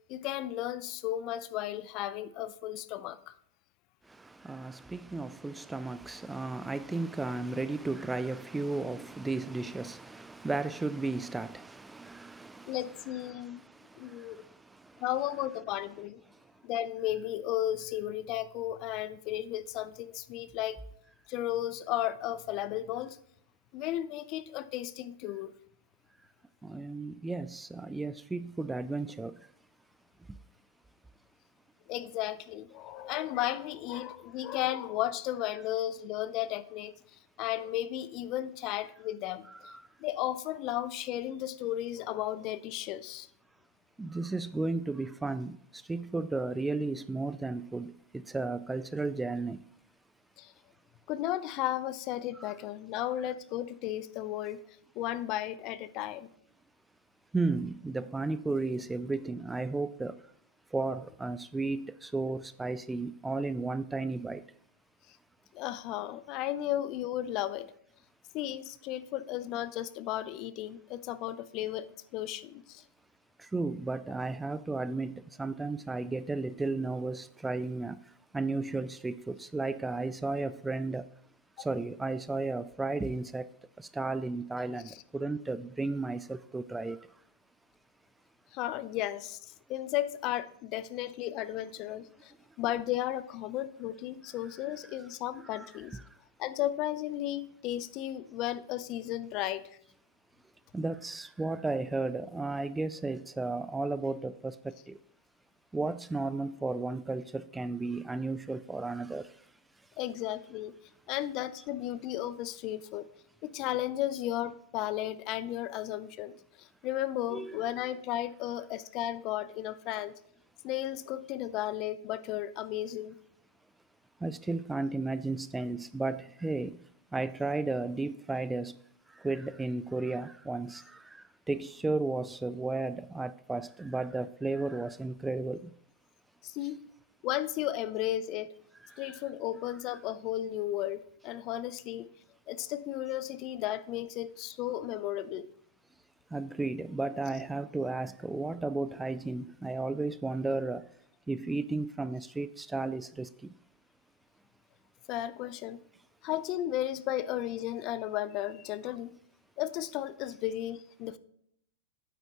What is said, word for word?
You can learn so much while having a full stomach. Uh, speaking of full stomachs, uh, I think I'm ready to try a few of these dishes. Where should we start? Let's see. mm, How about the pani puri? Then maybe a savory taco and finish with something sweet like churros or a falafel balls. We'll make it a tasting tour. Um, yes, uh, yes, street food adventure. Exactly. And while we eat, we can watch the vendors, learn their techniques, and maybe even chat with them. They often love sharing the stories about their dishes. This is going to be fun. Street food uh, really is more than food, it's a cultural journey. Could not have said it better. Now let's go to taste the world one bite at a time. Hmm, the pani puri is everything. I hoped uh, for uh, sweet, sour, spicy, all in one tiny bite. Uh-huh. I knew you would love it. See, street food is not just about eating, it's about the flavor explosions. True, but I have to admit, sometimes I get a little nervous trying uh, unusual street foods. Like uh, I saw a friend, uh, sorry, I saw a fried insect stall in Thailand. Couldn't uh, bring myself to try it. Huh, yes. Insects are definitely adventurous, but they are a common protein sources in some countries and surprisingly tasty when a seasoned right. That's what I heard. I guess it's uh, all about the perspective. What's normal for one culture can be unusual for another. Exactly. And that's the beauty of a street food. It challenges your palate and your assumptions. Remember when I tried a escargot in a France, snails cooked in a garlic butter, amazing. I still can't imagine snails, but hey, I tried a deep fried squid in Korea once. Texture was weird at first, but the flavor was incredible. See, once you embrace it, street food opens up a whole new world. And honestly, it's the curiosity that makes it so memorable. Agreed, but I have to ask, what about hygiene? I always wonder uh, if eating from a street stall is risky. Fair question. Hygiene varies by a region and a vendor. Generally, if the stall is busy, the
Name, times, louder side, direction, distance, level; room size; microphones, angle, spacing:
voice 1, 0.1-3.3 12.7-13.6 14.0-14.4 15.0-16.2 16.6-20.8 21.3-23.2 23.7-25.5 31.9-36.9 37.4-39.7 40.0-43.3 50.4-50.5 51.1-54.6 55.0-56.3 65.5-67.7 68.3-71.9 72.1-72.8 81.6-81.7 84.9-85.0 88.5-96.0 96.4-99.7 110.0-110.7 111.1-113.1 113.4-120.1 120.6-123.2 136.4-136.8 137.2-138.5 139.0-142.1 142.5-145.4 155.1-155.8 156.2-159.2 159.6-161.2, left 13 dB, 45° left, 0.5 m, -34 dB
voice 2, 4.0-15.5 15.7-16.0 16.3-16.5 26.6-29.5 30.3-30.4 34.4-34.7 35.5-35.7 39.4-39.9 44.0-49.6 52.3-52.5 53.1-53.3 57.3-60.3 60.7-64.5 73.4-81.1 81.6-83.5 83.8-87.2 94.2-95.1 95.3-96.2 100.7-105.0 105.7-109.5 109.8-109.9 110.2-110.3 117.3-117.8 124.2-126.8 127.1-128.8 129.1-135.7 136.6-136.8 138.8-140.0 146.3-150.9 151.3-153.5 160.3-160.4, right 3 dB, 10° right, 0.3 m, -34 dB
9.2 x 7.9 x 2.9 m
hypercardioid pair, 130°, 0 cm